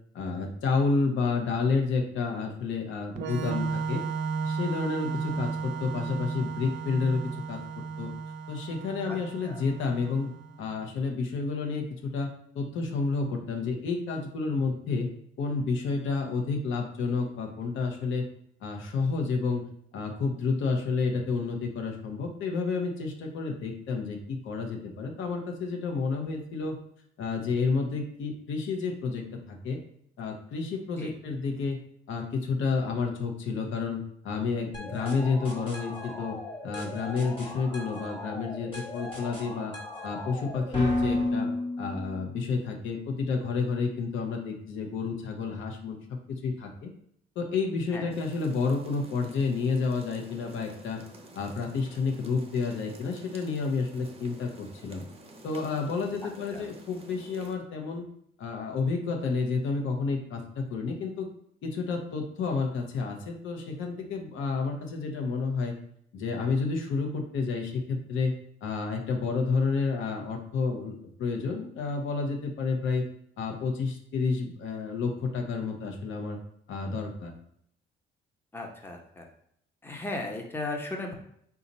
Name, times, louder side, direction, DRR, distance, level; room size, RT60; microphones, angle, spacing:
voice 1, 0.1-4.0 4.4-7.2 7.5-7.6 8.0-8.1 8.5-10.3 10.6-15.1 15.4-18.2 18.6-26.8 27.2-29.8 30.2-31.8 32.1-36.4 36.6-39.7 40.0-41.5 41.8-46.9 47.4-51.0 51.3-55.0 55.4-58.0 58.4-61.3 61.6-65.7 66.1-68.4 68.6-70.9 71.2-73.0 73.4-76.4 76.7-77.3, left 4 dB, 80° left, 2 dB, 0.8 m, -30 dB
voice 2, 3.1-3.6 9.1-9.6 16.2-16.3 31.0-31.1 47.9-48.1 56.2-56.6 78.5-79.3 79.8-81.1, left 2 dB, 10° left, 1 dB, 0.8 m, -37 dB
Organ, 3.1-10.7, right 5 dB, 70° right, 0.5 m, -34 dB
sound 1, 34.7-42.5, left 2 dB, 25° left, 1.4 m, -34 dB
sound 2, 48.1-57.5, right 2 dB, 30° right, 0.8 m, -50 dB
4.0 x 2.4 x 4.1 m, 0.68 s
cardioid pair, 90°, 20 cm